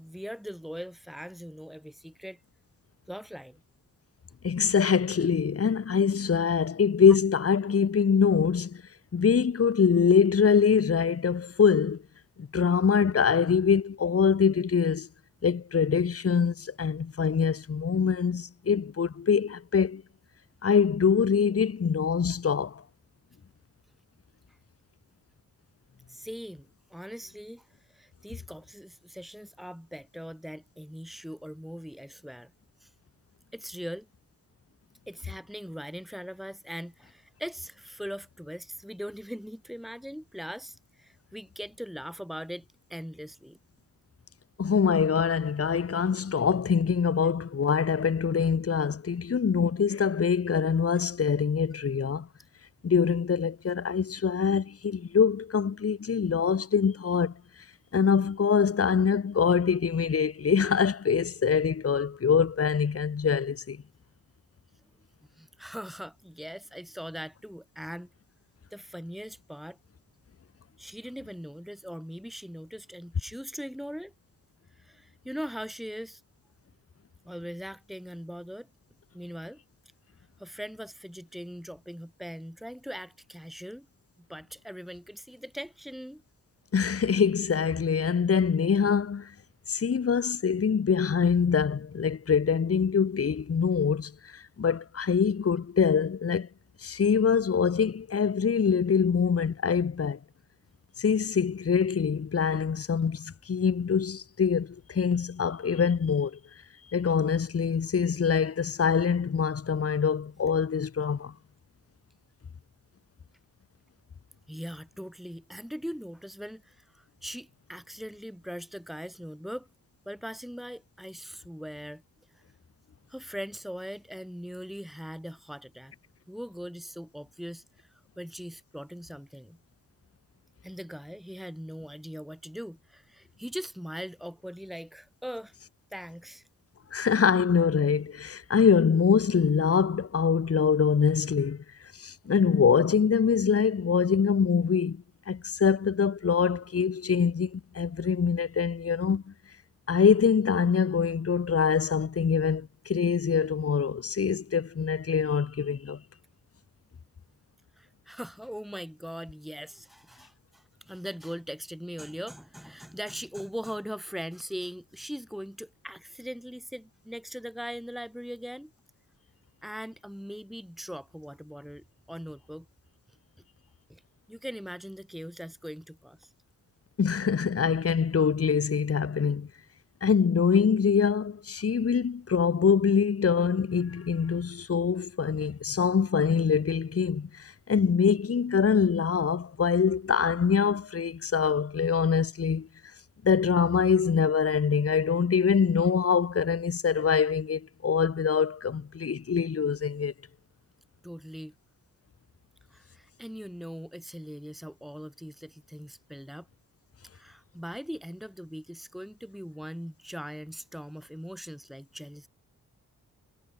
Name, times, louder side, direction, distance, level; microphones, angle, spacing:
voice 1, 0.0-2.4 3.1-3.6 26.1-32.5 32.8-32.9 33.5-34.1 35.1-43.6 65.3-68.1 68.7-69.8 70.8-74.1 74.8-76.2 77.2-78.7 79.1-79.6 80.4-83.9 84.3-86.2 114.5-119.7 120.1-122.0 122.3-122.4 123.1-125.9 126.3-129.6 130.6-135.5 135.9-136.4 157.8-168.7 169.6-172.7 173.9-174.0 174.3-176.3 201.0-201.5 202.7-206.5 207.1-212.3, equal, ahead, 7.0 m, -40 dB
voice 2, 4.4-8.8 9.1-12.0 12.4-15.1 15.4-20.0 20.6-22.8 44.6-52.3 52.8-57.3 57.9-63.8 86.7-89.3 89.7-94.1 94.6-96.5 96.8-100.2 101.0-106.4 106.9-111.3 136.9-141.6 142.0-145.0 145.3-149.2 149.9-156.0 177.0-179.5 180.0-192.7 193.2-200.1, left 6 dB, 35° left, 1.1 m, -24 dB
supercardioid pair, 45°, 38 cm